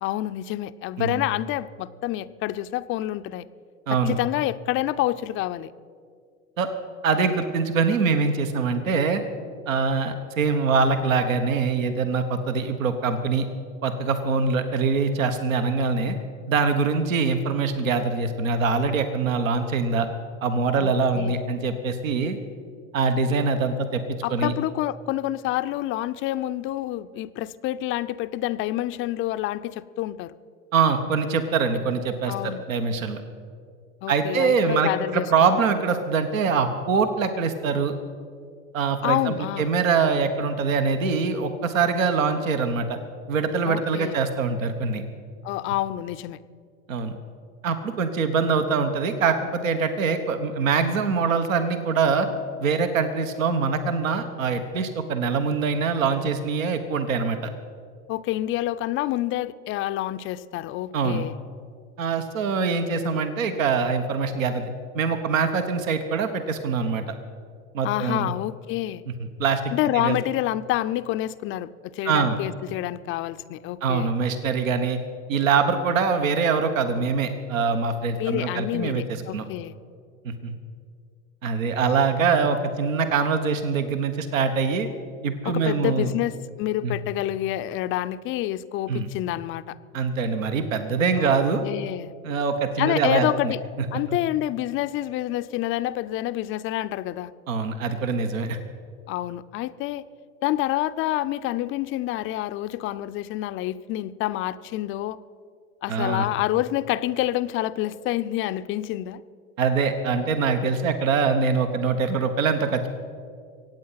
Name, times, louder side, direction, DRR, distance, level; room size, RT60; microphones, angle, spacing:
voice 1, 0.0-3.5 3.9-5.7 20.8-21.4 24.2-30.3 32.3-32.6 34.0-35.5 39.0-39.7 43.7-44.2 45.4-46.4 58.1-61.3 67.8-69.0 69.7-74.1 78.2-79.7 85.4-89.8 91.2-92.1 92.8-93.6 93.9-97.3 99.1-100.1 100.4-105.2 105.8-109.2, left 14 dB, 35° left, 12 dB, 0.5 m, -28 dB
voice 2, 3.9-4.2 6.6-6.7 7.0-9.2 9.7-13.5 13.8-16.1 16.5-20.1 20.4-22.4 22.9-24.0 24.3-24.5 30.7-33.2 34.1-37.9 38.7-43.0 43.3-45.0 46.9-47.1 47.6-52.3 52.6-57.5 60.9-61.2 62.0-64.7 64.9-67.0 67.7-68.3 69.4-69.6 69.9-70.2 72.0-72.4 73.8-75.0 75.3-79.0 79.3-79.4 80.2-80.5 81.4-84.9 85.2-86.1 86.8-86.9 88.9-89.1 89.9-91.6 92.2-93.5 94.1-94.2 97.5-98.6 105.9-106.3 109.6-112.9, right 5 dB, 80° right, 8 dB, 1.3 m, -23 dB
24.0 x 9.0 x 5.7 m, 2.2 s
hypercardioid pair, 100°, 39 cm